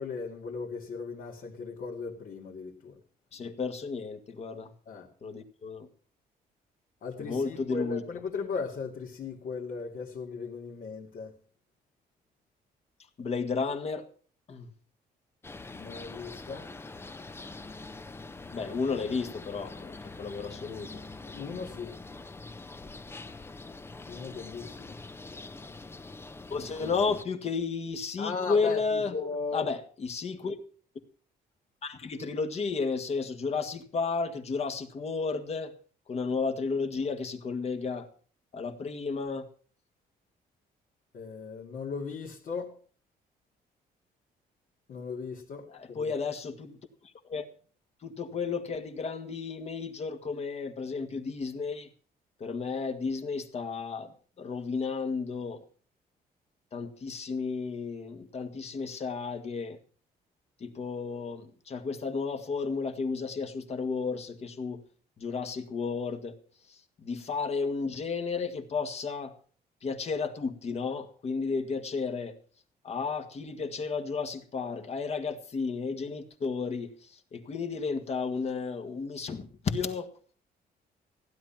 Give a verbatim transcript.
Quelle non volevo che si rovinasse anche il ricordo del primo addirittura. Se ne è perso niente, guarda, Eh. te lo dico. Altri Molto sequel, quali deluso. potrebbero essere altri sequel che adesso non mi vengono in mente? Blade Runner, Non l'ho visto. beh, uno l'hai visto però, è lavoro assoluto. Uno sì, uno che ho visto. O se no, più che i Ah, beh, sequel, tipo... vabbè, i sequel anche di trilogie, nel senso Jurassic Park, Jurassic World, con una nuova trilogia che si collega alla prima. eh, non l'ho visto, non l'ho visto. E poi adesso tutto quello che, tutto quello che è di grandi major come per esempio Disney, per me Disney sta rovinando tantissimi, tantissime saghe, tipo c'è questa nuova formula che usa sia su Star Wars che su Jurassic World, di fare un genere che possa piacere a tutti, no? Quindi deve piacere a chi gli piaceva Jurassic Park, ai ragazzini, ai genitori, e quindi diventa un, un mischio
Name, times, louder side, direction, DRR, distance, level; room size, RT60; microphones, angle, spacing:
voice 1, 0.0-3.0 4.9-5.1 7.0-11.3 15.7-16.7 21.3-22.0 24.0-25.0 28.2-29.7 41.1-42.7 44.9-46.1, left 5 dB, 60° left, -2 dB, 2.6 m, -37 dB
voice 2, 3.3-4.7 5.2-5.9 7.2-8.0 13.2-14.1 14.5-14.7 18.5-21.0 26.5-29.1 29.5-30.6 31.8-35.7 36.1-38.1 38.5-39.5 45.7-47.5 48.0-51.9 52.4-55.6 56.7-59.8 60.6-64.8 65.2-66.4 66.7-69.3 69.8-72.3 72.8-80.1, left 4 dB, 40° left, 7 dB, 1.9 m, -33 dB
sound 1, 15.4-27.2, left 3 dB, 15° left, 0.7 m, -44 dB
16.0 x 10.5 x 5.8 m, 0.42 s
cardioid pair, 140°, 16 cm